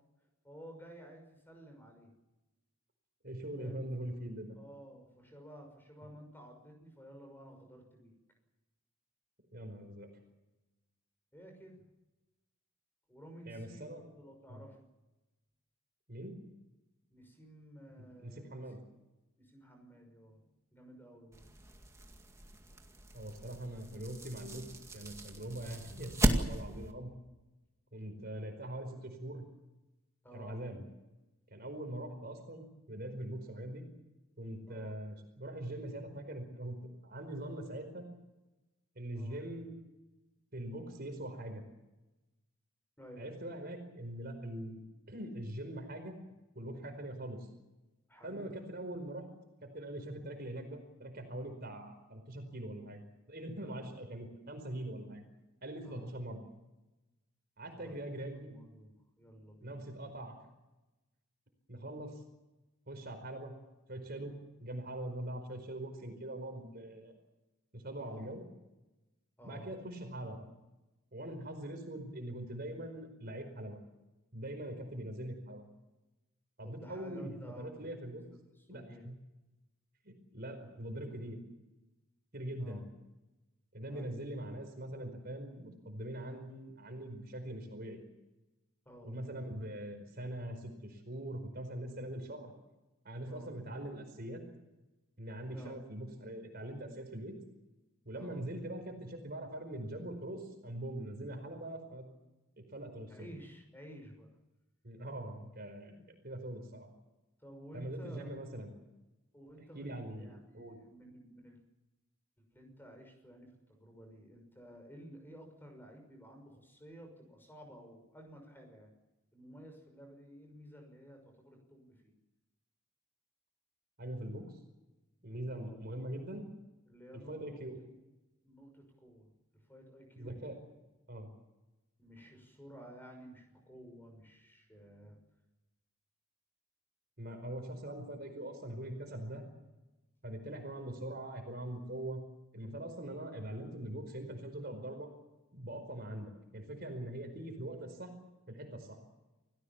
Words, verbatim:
فهو جاي عايز يسلم عليه. ايه شغل يا فندم هوليفيلد ده؟ اه فشبه فشبه ما انت عضتني فيلا بقى انا غدرت بيك. يا نهار ازرق. هي كده. ورامي هي نسيم مش برضه لو تعرفه. مين؟ نسيم نسيب آه، حماد. نسيم نسيم حمادي اه جامد قوي برضه. هو الصراحة أنا تجربتي مع البوكس كانت تجربة يعني استغفر الله العظيم الأب. كنت لعبتها حوالي ست شهور، كانوا اه عذاب. كان أول ما رحت أصلا في بدايتي في البوكس والحاجات دي، كنت اه آه، بروح الجيم ساعتها. فاكر أنا كنت عندي ظن ساعتها إن اه الجيم في البوكس يسوى حاجة. ايوه عرفت بقى هناك إن لا ال... الجيم حاجة والبوكس حاجة تانية خالص. فالمهم حقيقي. الكابتن أول ما رحت، الكابتن قال لي شايف التراك اللي هناك ده؟ التراك كان حوالي بتاع تلتاشر كيلو ولا حاجة. إيه ده أنا معلش كان خمسة كيلو ولا حاجة. قال لي لف اه تلتاشر مرة. قعدت أجري أجري تلتاشر أجري، مرة يلا بينا. نفسي اتقطع. نخلص، نخش على الحلبة، شوية شادو جنب الحلبة، نفضل نلعب شوية شادو بوكسنج كده ونقعد ن- نشادو على اه الجو. بعد اه كده تخش الحلبة. وانا من حظي الاسود اني كنت دايما لعيب حلبة، دايما الكابتن بينزلني في الحلبة. طب قضيت ده حاجة اول انت فترات ليا في كنت البوكس. لا اسود ليه؟ لا لا، كنت بتضرب كتير، كتير جدا. اه كان دايما ايوه بينزل لي مع ناس مثلا انت فاهم متقدمين عني عني بشكل مش طبيعي. قول اه مثلا بسنه ست شهور، كنت مثلا لسه نازل شهر، انا لسه اصلا اه متعلم اساسيات. اني عندي اه شغف في البوكس، اتعلمت اساسيات في البيت. ولما اه نزلت بقى الكابتن شافني بعرف ارمي الجاب والكروس، قام بوم نزلني الحلبه فاتفلقت نصين. عيش عيش بقى. اه ك- كانت ليله سودة الصراحه. طب لما وانت نزلت الجيم مثلا، وانت احكي لي من عن يعني قول. من من اللي انت عشته يعني في التجربة دي، انت ايه ال- ايه اكتر لعيب بيبقى عنده خاصية بتبقى صعبة او اجمد حاجة يعني المميز في اللعبة دي، ايه الميزة اللي هي تعتبر التوب فيه؟ حاجه في البوكس، ميزه م- اه مهمه جدا. اللي هي الفايت نق- اي كيو، نقطة نقطة قوة الفايت اي كيو. الذكاء. اه مش السرعة يعني مش القوة مش آه ما هو الشخص اللي عنده فايت اي كيو اصلا هيكون اكتسب ده، فبالتالي هيكون عنده سرعه، هيكون عنده قوه. المثال اصلا ان انا اتعلمت من البوكس، انت مش لازم تضرب ضربه باقوى ما عندك، هي الفكره ان هي تيجي في الوقت الصح في الحته الصح.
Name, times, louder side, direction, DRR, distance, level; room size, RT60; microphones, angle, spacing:
voice 1, 0.4-2.1 3.6-3.8 4.6-8.1 11.3-11.8 13.1-14.9 17.1-18.6 19.4-20.4 20.7-21.5 30.2-30.7 34.7-34.9 39.1-39.4 43.0-43.3 48.1-48.5 53.6-53.9 55.8-56.1 57.7-57.9 58.3-59.8 68.0-68.2 69.4-69.7 76.6-77.9 78.7-79.1 82.6-82.8 83.9-84.2 88.8-89.2 93.3-93.5 95.5-95.8 98.1-98.4 103.1-104.3 107.4-108.3 109.3-111.6 112.4-118.9 119.3-122.1 125.5-125.8 126.9-127.7 128.4-130.4 132.0-135.2, equal, 10° left, 4 dB, 6.1 m, -53 dB
voice 2, 3.2-4.6 9.5-10.1 13.5-14.0 14.5-14.6 16.1-16.4 18.0-18.8 23.1-27.1 27.9-29.4 30.3-30.8 31.5-33.8 34.4-36.8 37.0-38.1 38.9-39.7 40.5-41.6 43.2-44.8 45.1-46.1 46.5-47.5 48.2-49.2 49.6-53.0 53.3-55.2 55.6-56.5 57.6-58.5 59.6-60.4 61.7-62.2 62.9-63.6 63.9-67.1 67.7-68.4 69.4-70.5 71.1-73.8 74.3-75.6 76.6-78.2 78.7-79.2 80.0-81.4 82.3-82.9 83.7-88.0 89.0-92.5 93.0-94.4 95.2-97.3 98.0-102.1 102.6-103.3 104.8-106.9 107.7-108.8 109.7-110.8 124.0-124.6 125.2-126.5 127.3-127.8 130.2-130.6 131.1-131.3 137.2-139.4 140.2-142.3 142.5-145.1 145.5-148.1 148.5-149.0, right 1 dB, 45° right, 5 dB, 4.8 m, -42 dB
sound 1, 21.3-26.9, right 1 dB, 15° right, 2.1 m, -36 dB
28.5 x 18.5 x 7.3 m, 1.0 s
head